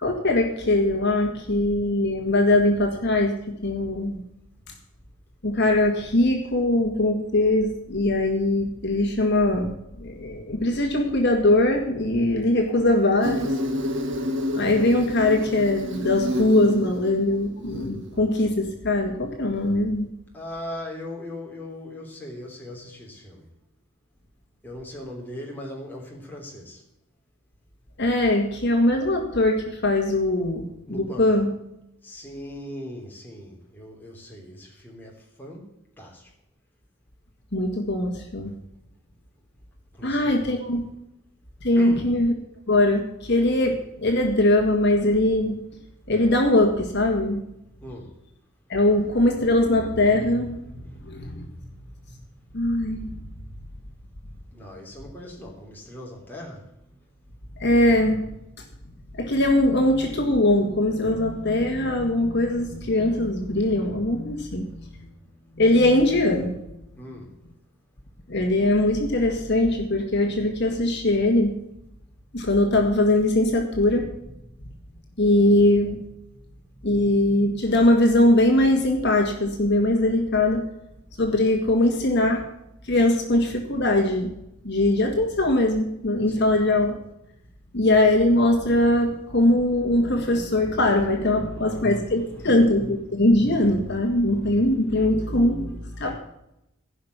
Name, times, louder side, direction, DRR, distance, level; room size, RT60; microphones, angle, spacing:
voice 1, 0.0-3.3 3.6-4.2 5.4-9.7 10.0-13.5 14.5-20.1 28.0-30.6 30.9-31.5 37.5-38.5 40.0-40.8 41.6-42.3 42.7-45.5 46.1-47.4 48.7-50.6 51.1-51.4 52.5-53.1 57.6-58.3 59.1-64.9 65.6-66.5 68.3-71.5 72.3-74.1 75.2-76.0 76.8-80.6 81.2-82.4 82.8-84.3 84.6-87.0 87.7-96.2, left 1 dB, 55° left, 2 dB, 1.9 m, -21 dB
Insect, 13.2-18.2, left 1 dB, 60° right, 1.5 m, -29 dB
voice 2, 20.3-23.4 24.6-26.8 30.9-31.3 32.0-35.1 35.4-35.7 36.0-36.2 39.9-40.6 41.7-42.1 47.8-48.1 50.8-51.3 54.5-56.6 67.0-67.3 86.3-86.5 91.4-92.4 93.1-93.2 94.1-94.3 94.8-94.9 95.3-95.7, left 1 dB, 10° left, -2 dB, 3.3 m, -39 dB
16.0 x 5.9 x 8.1 m, 0.83 s
head